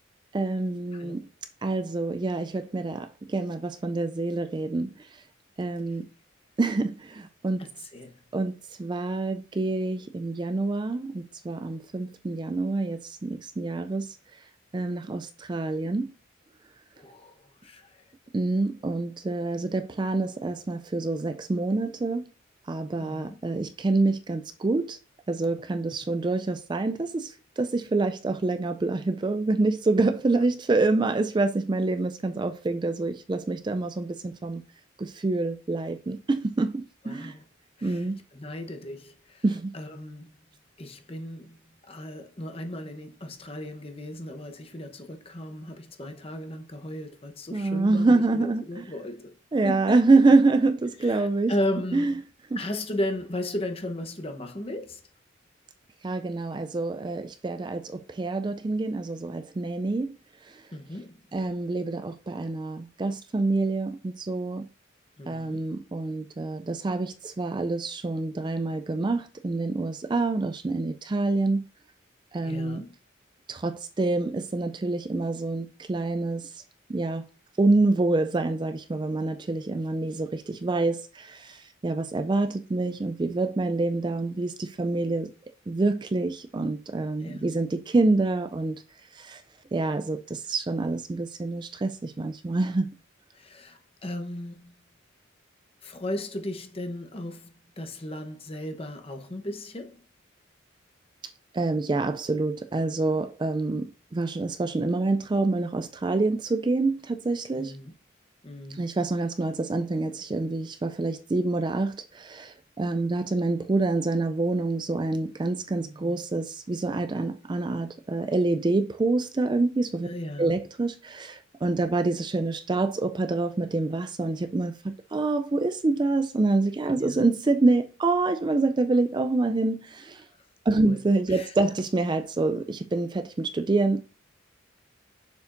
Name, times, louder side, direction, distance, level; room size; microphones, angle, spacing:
voice 1, 0.3-1.2 1.6-5.2 5.6-6.1 6.6-7.7 8.3-14.2 14.7-16.1 18.3-22.3 22.7-25.0 25.3-34.6 35.0-37.3 37.8-38.2 39.4-39.7 47.5-48.8 49.5-51.5 51.9-52.1 52.5-52.6 56.0-60.2 60.4-60.6 61.3-64.7 65.3-71.6 72.3-72.9 73.5-76.6 76.9-77.3 77.6-85.3 85.7-88.8 89.1-89.4 89.7-92.9 101.5-107.7 108.7-120.1 120.4-130.2 130.7-134.0, right 3 dB, 25° right, 0.3 m, -26 dB
voice 2, 0.9-1.2 7.6-8.2 17.0-18.0 23.0-23.4 37.0-37.4 37.8-38.1 38.3-39.4 39.7-40.4 40.8-41.6 41.9-49.3 49.6-50.0 51.0-52.2 52.5-55.0 60.7-61.2 65.2-65.7 72.4-72.9 87.2-87.5 93.3-94.7 95.8-100.0 107.6-107.9 108.4-108.8 120.0-120.5 127.0-127.2 130.8-131.0 131.3-131.5, left 1 dB, 30° left, 0.9 m, -36 dB
6.9 x 6.9 x 2.6 m
head